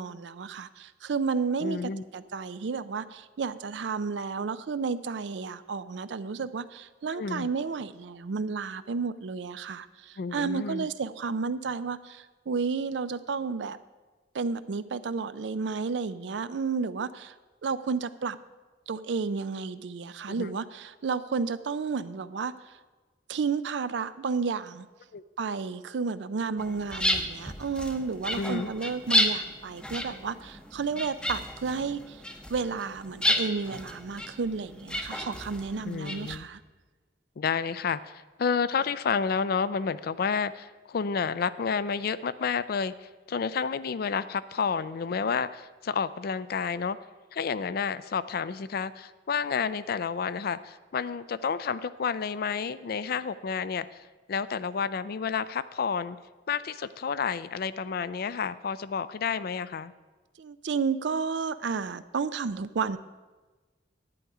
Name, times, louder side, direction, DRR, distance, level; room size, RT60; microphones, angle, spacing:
voice 1, 0.0-13.8 14.3-17.3 17.6-18.4 18.9-22.5 23.3-24.9 25.4-32.2 32.5-36.6 60.4-63.0, right 5 dB, 75° right, 14 dB, 0.5 m, -32 dB
voice 2, 1.6-2.0 7.1-7.5 10.2-10.9 20.3-20.5 25.1-25.2 28.4-28.7 35.9-36.5 37.4-47.0 47.3-56.2 56.5-59.9, left 6 dB, 55° left, 15 dB, 0.4 m, -30 dB
sound 1, 26.6-36.4, left 1 dB, 5° left, 0.7 m, -32 dB
10.5 x 9.1 x 4.9 m, 1.3 s
head